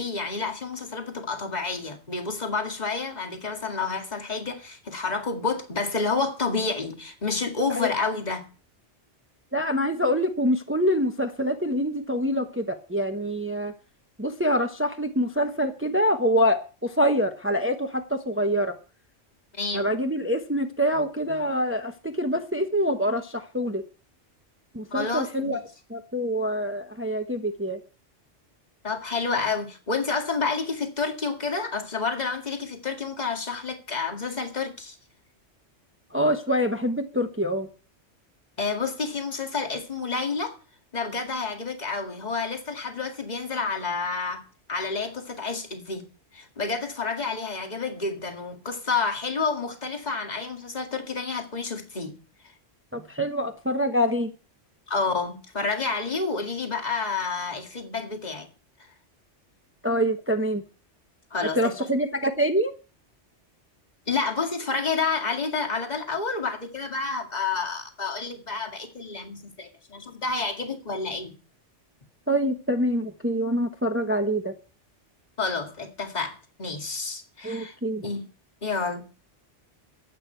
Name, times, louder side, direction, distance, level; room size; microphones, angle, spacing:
voice 1, 0.0-8.4 19.5-20.0 24.9-25.6 28.8-35.0 38.6-40.6 40.9-44.4 44.7-46.0 46.3-52.2 54.9-58.5 61.3-61.9 64.1-71.3 75.4-77.7 78.0-78.3 78.6-79.1, left 4 dB, 35° left, 2.2 m, -29 dB
voice 2, 9.5-13.7 14.2-18.7 19.7-23.8 24.7-25.6 25.9-27.8 36.1-37.7 52.9-54.3 59.8-60.6 61.4-62.7 72.3-74.5 77.4-78.0, equal, 10° right, 0.9 m, -25 dB
22.5 x 8.8 x 4.5 m
omnidirectional pair, 1.2 m